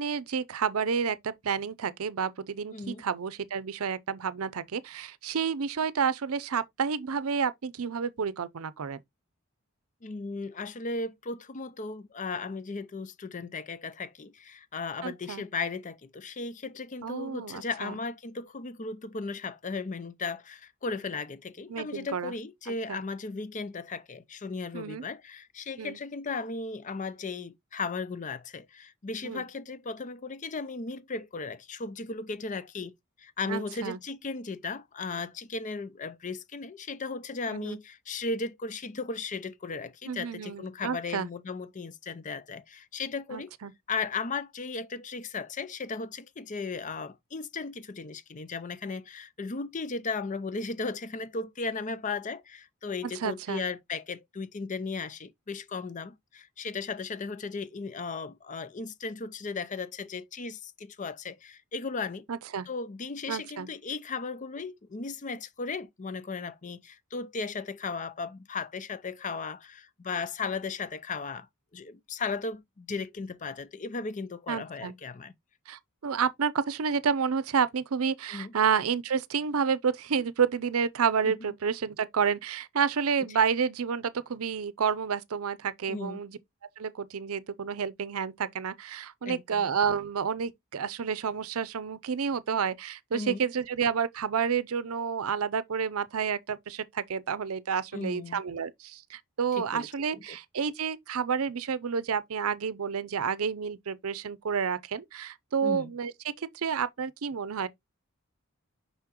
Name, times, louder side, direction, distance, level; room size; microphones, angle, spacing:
voice 1, 0.0-9.0 15.0-15.4 17.0-17.9 21.7-22.3 22.7-23.0 24.7-25.0 25.8-26.0 29.2-29.4 33.5-34.0 37.5-37.8 40.1-41.3 43.3-43.7 53.0-53.6 62.3-62.7 63.3-63.7 74.5-74.9 75.7-86.3 86.8-107.7, right 6 dB, 75° right, 0.6 m, -30 dB
voice 2, 2.7-3.0 10.0-43.5 43.9-62.3 62.7-71.5 71.7-75.3 78.3-78.5 81.2-81.5 83.2-83.3 85.9-86.2 89.2-89.7 93.1-93.4 97.9-98.4 99.6-99.9 100.3-100.4 105.6-105.9, left 4 dB, 35° left, 0.6 m, -36 dB
5.9 x 5.6 x 2.9 m
head